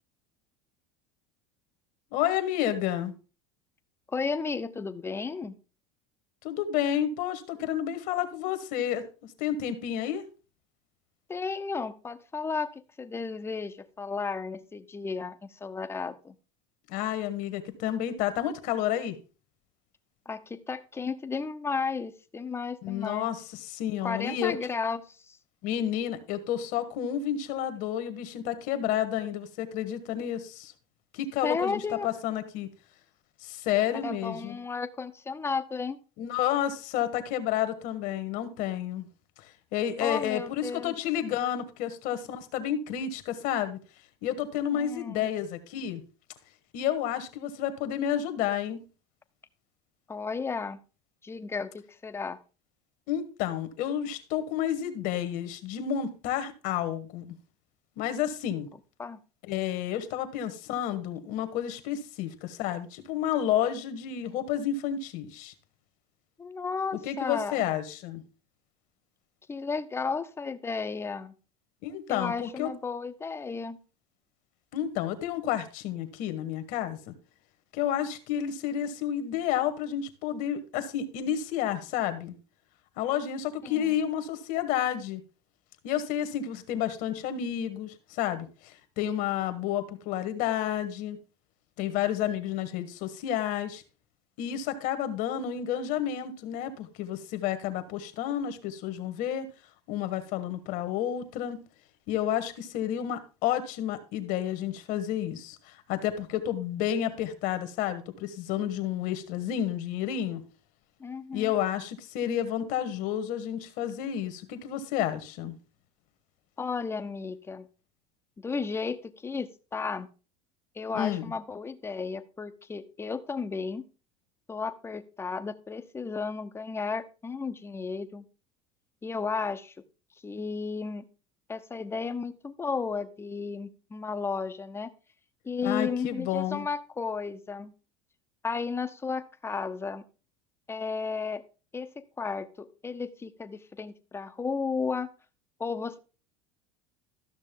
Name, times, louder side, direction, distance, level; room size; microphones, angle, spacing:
voice 1, 2.1-3.1 6.4-10.2 16.9-19.2 22.8-24.6 25.6-30.7 31.1-32.7 33.4-34.6 36.2-39.1 39.7-43.8 44.2-46.0 46.7-48.8 53.1-57.3 58.0-58.7 59.5-65.5 67.0-68.2 71.8-72.7 74.7-77.1 77.7-82.3 83.0-85.2 85.8-91.2 91.8-93.8 94.4-99.5 99.9-101.6 102.1-110.4 111.3-115.5 120.9-121.3 135.6-136.7, left 10 dB, 60° left, 1.5 m, -30 dB
voice 2, 4.1-5.5 11.3-16.3 20.3-23.3 24.0-25.4 31.4-32.1 34.0-36.0 40.0-40.9 44.7-45.3 50.1-50.8 51.2-52.4 59.0-59.2 66.4-67.7 69.5-71.3 72.1-73.8 83.6-84.0 111.0-111.5 116.6-117.7 118.4-120.1 120.8-123.8 124.5-128.2 129.0-129.7 130.2-131.0 131.5-134.9 135.4-137.7 138.4-140.0 140.7-141.4 141.7-145.1 145.6-146.0, left 5 dB, 15° left, 0.8 m, -33 dB
13.5 x 6.3 x 3.7 m
supercardioid pair, 115°, 16 cm